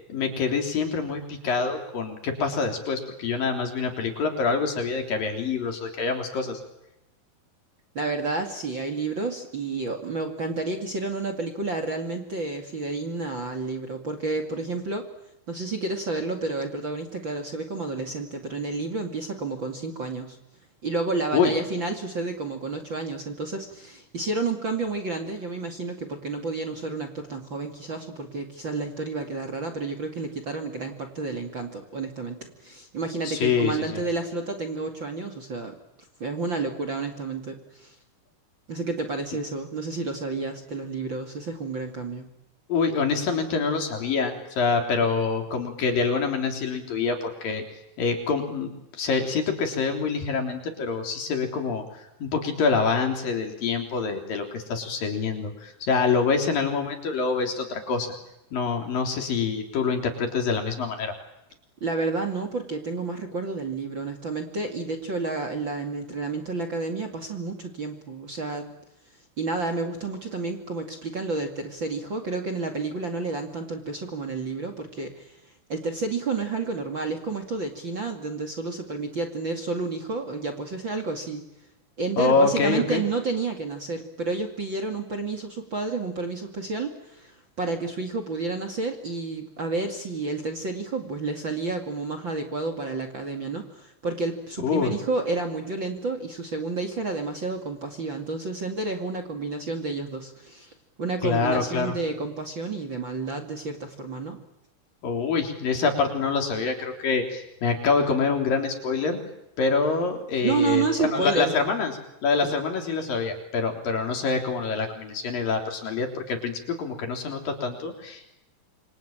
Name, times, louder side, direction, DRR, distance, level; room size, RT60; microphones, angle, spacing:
voice 1, 0.1-6.6 21.3-21.5 33.3-34.0 42.7-47.6 48.0-48.7 49.0-58.1 58.5-61.1 82.2-83.0 94.6-94.9 101.2-102.0 105.0-109.2 109.6-111.9 112.2-118.3, left 4 dB, 60° left, 4 dB, 5.2 m, -26 dB
voice 2, 7.9-15.1 15.5-20.4 20.8-35.7 36.2-37.9 38.7-42.3 61.8-68.7 69.4-75.4 75.7-81.4 82.0-100.7 101.0-104.4 110.4-111.5 112.4-112.5, right 3 dB, 35° right, 7 dB, 2.5 m, -30 dB
27.5 x 24.0 x 8.9 m, 0.86 s
omnidirectional pair, 4.5 m